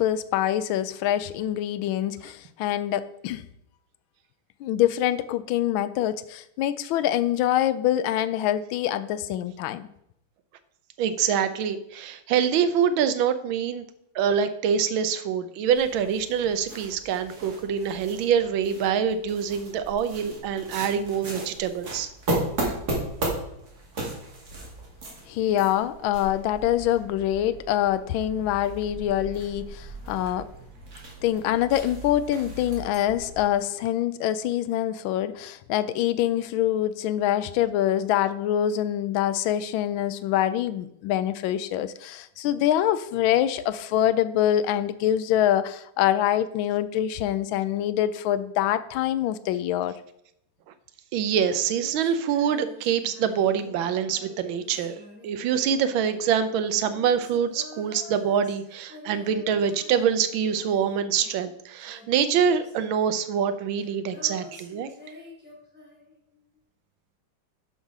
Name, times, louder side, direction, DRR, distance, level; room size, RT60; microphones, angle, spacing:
voice 1, 0.0-3.4 4.6-9.9 25.3-30.5 31.2-49.9, left 11 dB, 90° left, 13 dB, 1.4 m, -25 dB
voice 2, 11.0-13.8 14.1-22.1 22.7-22.8 51.1-55.0 55.2-64.9, right 7 dB, 85° right, 11 dB, 1.5 m, -25 dB
sound 1, 15.7-33.4, right 1 dB, 50° right, 2.7 m, -36 dB
Female singing, 51.2-61.5 61.8-66.2, left 1 dB, 5° right, 2.4 m, -47 dB
10.0 x 5.6 x 4.8 m, 0.76 s
omnidirectional pair, 2.1 m